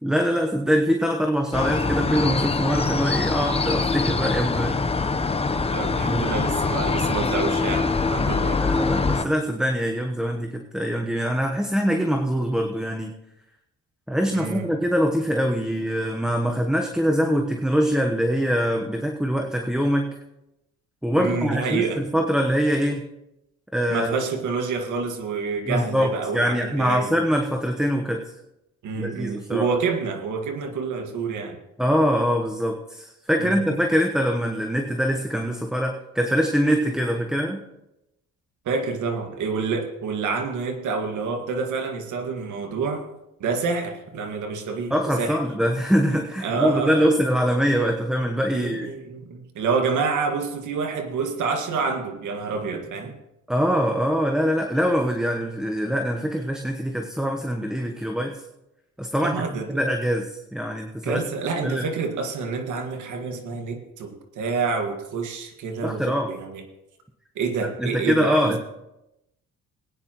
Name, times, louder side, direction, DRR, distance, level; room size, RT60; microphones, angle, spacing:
voice 1, 0.0-4.8 6.0-6.4 8.6-13.1 14.1-20.1 21.0-23.0 23.7-24.1 25.7-28.2 29.0-29.7 31.8-37.6 44.9-48.9 53.5-58.4 59.0-61.2 61.6-61.9 65.8-66.3 67.8-68.6, equal, ahead, 3 dB, 1.1 m, -23 dB
sound 1, 1.5-9.3, left 4 dB, 20° left, 0.8 m, -24 dB
voice 2, 5.7-8.6 14.3-14.7 21.2-22.0 23.9-27.1 28.8-31.6 33.4-33.6 38.7-43.0 43.4-45.4 46.4-47.1 48.5-53.2 59.2-59.7 61.0-66.6 67.4-68.6, right 4 dB, 80° right, 5 dB, 1.9 m, -28 dB
20.5 x 9.6 x 3.1 m, 0.90 s
cardioid pair, 90°, 30 cm